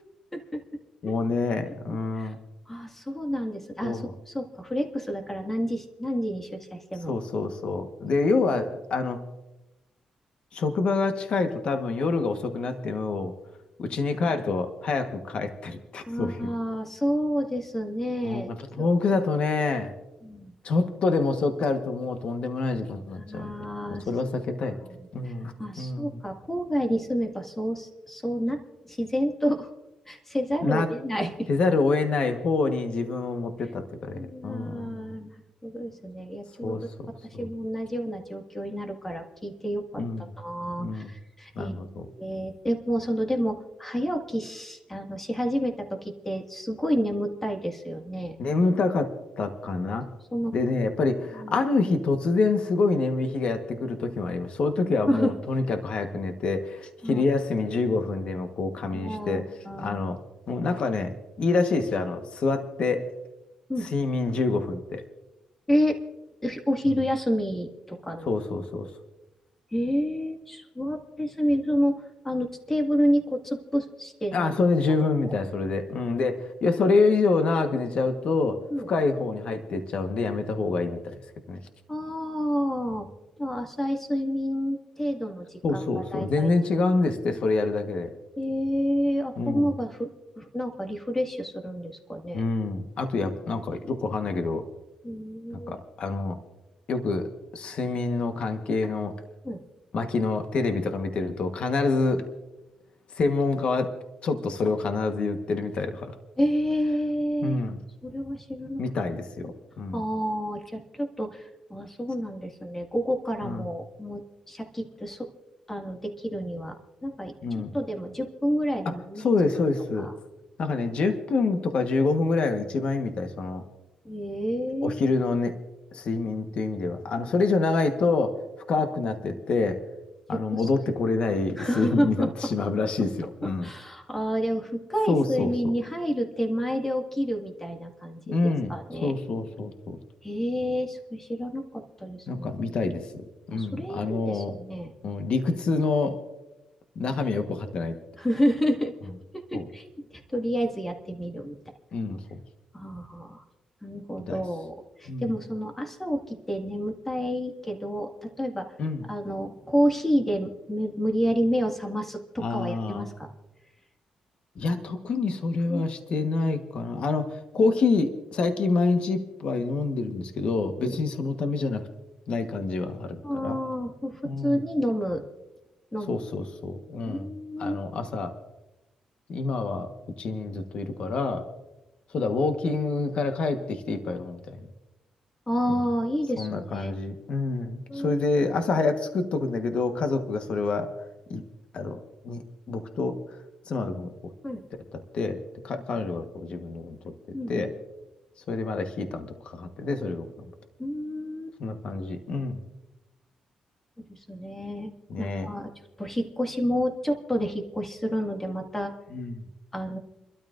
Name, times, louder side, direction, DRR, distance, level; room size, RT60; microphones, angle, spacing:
voice 1, 0.3-0.6 2.1-2.3 2.7-7.2 13.8-14.0 16.1-18.9 20.2-20.5 23.2-24.1 24.7-24.8 25.2-25.3 25.6-28.6 28.8-29.7 30.1-31.5 34.1-35.3 35.6-36.8 37.1-48.4 50.3-50.5 51.4-51.5 55.0-55.3 57.0-57.2 58.9-60.0 63.7-63.9 65.7-66.0 66.4-68.3 69.7-74.5 75.2-75.3 78.7-78.9 81.9-83.1 83.4-86.5 88.4-90.1 90.4-92.4 95.0-95.8 99.4-99.6 106.4-107.6 108.0-108.8 109.9-115.3 115.7-116.8 117.0-119.3 120.0-120.1 124.0-125.0 130.3-130.6 130.9-131.0 131.6-132.3 133.4-139.1 140.2-142.5 143.5-144.9 148.2-148.9 149.3-149.8 150.1-151.6 152.7-153.4 153.8-158.7 159.1-163.3 165.7-165.9 167.6-167.7 170.8-171.0 173.2-175.2 175.9-176.2 177.1-177.8 185.5-186.9 187.9-188.2 194.4-194.6 197.3-197.7 200.8-201.6 204.3-205.7 206.0-208.9 209.7-210.0, equal, 15° left, 2 dB, 2.0 m, -29 dB
voice 2, 1.0-2.4 3.8-4.1 7.1-9.2 10.5-13.3 13.8-16.5 18.2-19.9 20.6-23.5 23.9-24.8 25.1-26.2 30.6-30.9 31.5-35.1 36.6-37.5 40.0-40.3 40.8-41.1 41.5-42.1 48.4-50.1 50.5-59.5 59.8-60.2 60.5-63.1 63.9-65.0 66.9-67.0 68.3-68.9 74.3-81.2 81.5-81.6 85.6-88.1 89.4-89.7 92.3-94.6 95.5-96.4 96.9-97.3 97.5-99.1 99.9-102.2 103.1-103.9 104.2-106.1 107.4-107.8 108.8-110.0 113.4-113.6 117.4-117.8 119.2-120.1 120.6-123.6 124.8-125.5 125.9-128.4 128.7-129.8 130.3-133.7 135.1-135.5 138.3-138.7 139.0-140.0 142.3-144.6 145.0-146.2 146.9-147.9 149.5-149.7 151.9-152.4 154.3-154.4 155.1-155.3 158.8-159.1 162.4-163.1 164.6-171.8 172.3-173.6 174.2-174.6 176.1-177.3 177.6-178.3 179.3-179.9 180.2-181.4 182.1-184.7 185.7-185.8 186.4-190.9 191.3-191.4 191.7-192.0 192.2-193.4 193.7-194.1 194.9-195.4 195.6-197.0 197.5-197.7 198.5-200.3 201.6-202.6 205.1-205.5 209.1-209.4, left 3 dB, 55° left, 7 dB, 1.3 m, -27 dB
30.0 x 13.0 x 2.6 m, 1.0 s
cardioid pair, 120°, 2 cm